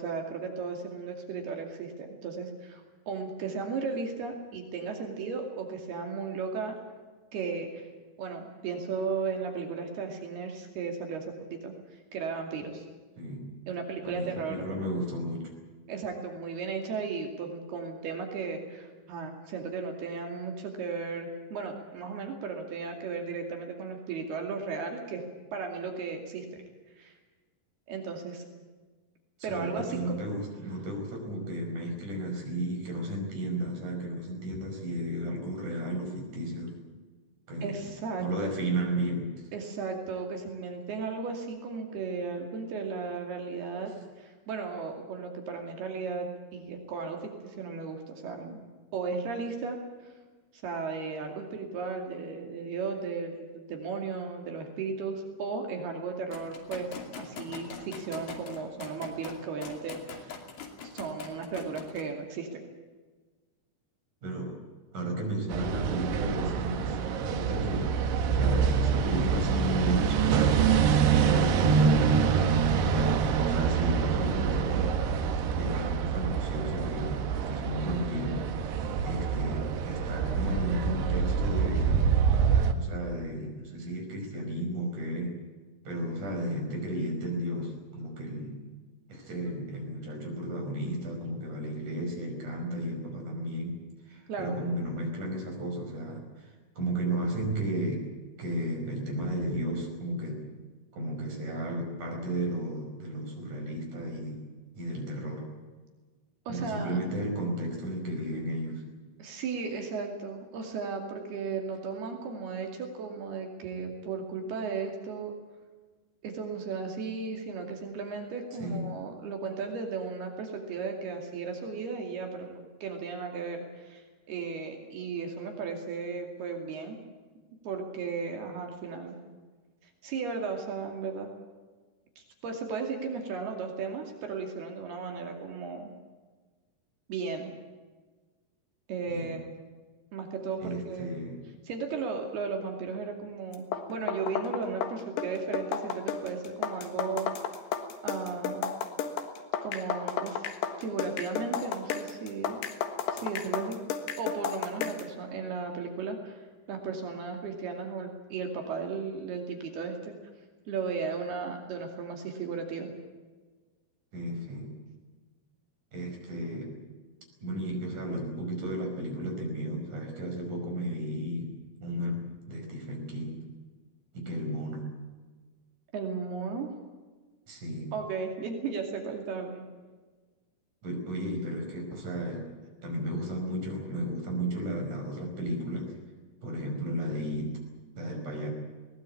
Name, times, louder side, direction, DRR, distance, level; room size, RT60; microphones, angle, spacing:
voice 1, 0.0-6.8 7.3-7.9 8.2-12.8 13.7-14.7 15.9-25.2 25.5-26.5 27.0-27.1 27.9-28.5 29.4-30.0 37.6-38.5 39.5-43.9 44.2-46.3 46.5-48.6 48.9-49.8 50.0-50.1 50.6-60.4 60.8-62.6 94.3-94.6 106.5-107.0 109.2-115.3 116.2-127.0 127.6-129.2 129.8-131.3 132.2-135.9 137.1-137.5 138.9-139.5 140.1-141.1 141.6-147.3 148.0-148.7 149.6-150.4 150.8-152.6 153.1-153.8 154.2-160.1 160.7-162.9 175.9-176.7 177.9-179.6, right 5 dB, 75° right, 3 dB, 4.4 m, -35 dB
voice 2, 13.2-13.5 14.0-15.5 29.5-36.8 37.5-37.8 38.2-39.5 64.2-64.6 64.9-67.0 67.3-67.9 68.3-72.5 73.0-74.9 75.5-77.2 77.5-78.4 79.0-82.1 82.7-85.4 85.8-88.6 89.1-93.8 94.0-98.1 98.4-100.5 100.9-104.4 104.7-105.5 106.5-108.8 118.6-118.9 139.1-139.3 140.6-141.4 164.1-164.7 165.9-166.7 167.4-171.5 171.8-173.5 174.1-174.9 177.5-177.9 180.8-182.4 182.8-185.9 186.4-187.6 188.0-188.5, right 1 dB, 50° right, 2 dB, 6.6 m, -33 dB
sound 1, 56.3-62.0, left 5 dB, 60° left, 4.2 m, -43 dB
sound 2, 65.5-82.7, right 6 dB, 90° right, 3.6 m, -26 dB
sound 3, 143.5-155.1, left 6 dB, 85° left, 3.7 m, -33 dB
21.5 x 19.5 x 8.6 m, 1.3 s
omnidirectional pair, 4.6 m